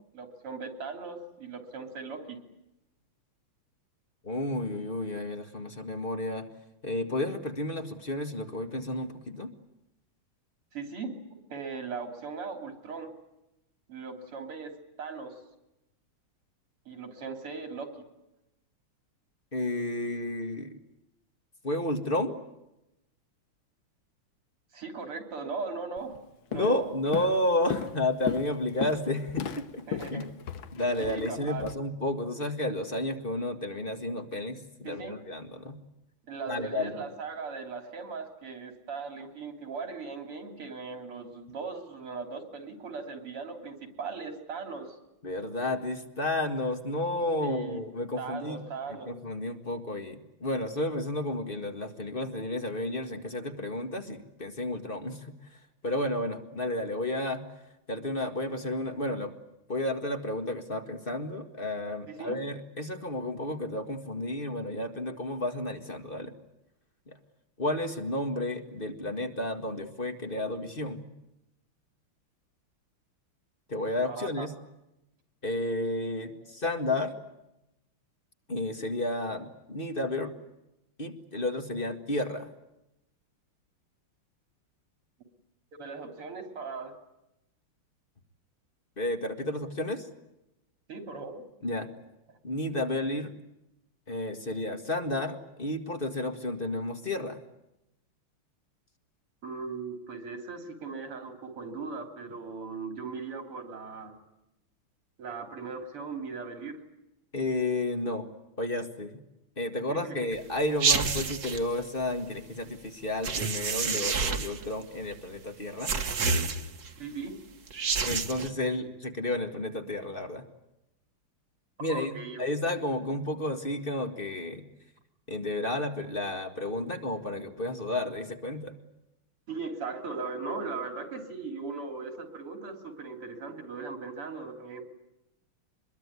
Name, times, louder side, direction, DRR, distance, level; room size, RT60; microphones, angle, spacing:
voice 1, 0.1-2.4 10.7-11.1 11.5-13.1 13.9-14.7 15.0-15.4 16.9-17.9 24.7-26.2 26.5-27.3 29.9-30.3 31.0-31.7 34.8-35.1 36.3-45.0 47.4-47.8 48.2-49.2 62.1-62.4 74.1-74.5 76.2-76.3 85.8-86.9 90.9-91.4 99.4-104.2 105.2-106.8 109.9-110.3 117.0-117.4 121.9-122.7 129.5-134.8, right 4 dB, 90° right, 5 dB, 4.1 m, -38 dB
voice 2, 4.2-6.5 6.8-9.5 19.5-20.8 21.6-22.4 26.5-29.8 30.1-30.3 30.7-35.8 36.5-37.0 45.2-48.6 48.9-55.3 55.8-57.4 57.9-59.3 59.7-66.3 67.1-67.2 67.6-71.1 73.7-74.5 75.4-77.1 78.5-80.3 81.0-82.5 89.0-90.1 91.6-91.9 92.4-93.3 94.1-97.4 107.3-108.3 108.6-109.1 109.6-115.9 118.0-120.4 121.8-124.6 125.3-128.7, left 1 dB, 25° left, 6 dB, 1.8 m, -32 dB
Walk footsteps, 26.0-26.2 26.5-26.8 27.1-31.7, left 8 dB, 65° left, 1.9 m, -36 dB
sound 1, 110.8-111.6 113.2-114.6 115.8-116.9 117.7-118.5, right 5 dB, 50° right, 1.9 m, -28 dB
25.0 x 22.0 x 9.7 m, 0.90 s
omnidirectional pair, 2.4 m